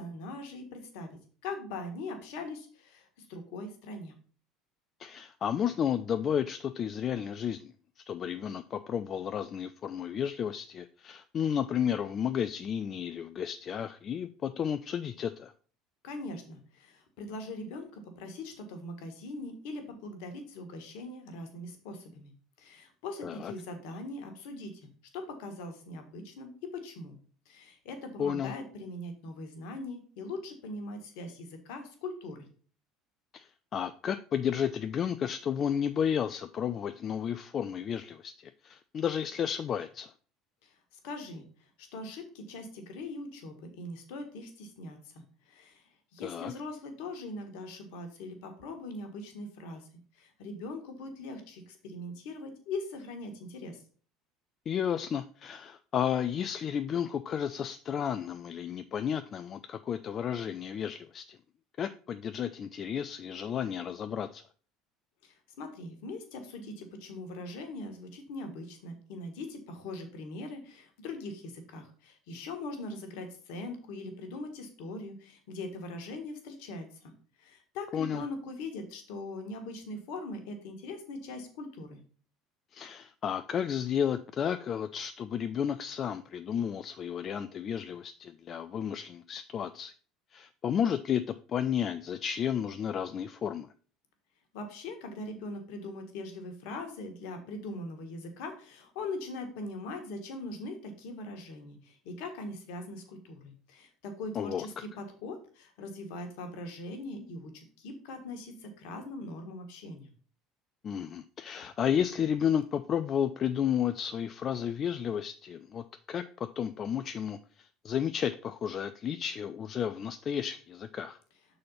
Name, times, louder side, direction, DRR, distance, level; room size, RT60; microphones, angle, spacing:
voice 1, 0.0-4.1 16.0-22.3 22.6-24.8 25.1-27.2 27.5-32.5 40.6-40.7 41.0-41.4 41.8-49.9 50.2-53.8 65.2-77.1 77.4-82.0 94.5-110.1, left 2 dB, 65° left, 5 dB, 1.5 m, -41 dB
voice 2, 5.0-7.7 8.1-15.5 23.2-23.5 28.2-28.5 33.3-40.1 46.2-46.5 54.7-61.4 61.8-64.4 77.9-78.2 82.7-89.9 90.3-93.7 104.3-104.8 110.8-121.2, left 8 dB, 40° left, 10 dB, 0.4 m, -32 dB
6.3 x 4.2 x 5.5 m, 0.43 s
hypercardioid pair, 65°, 0 cm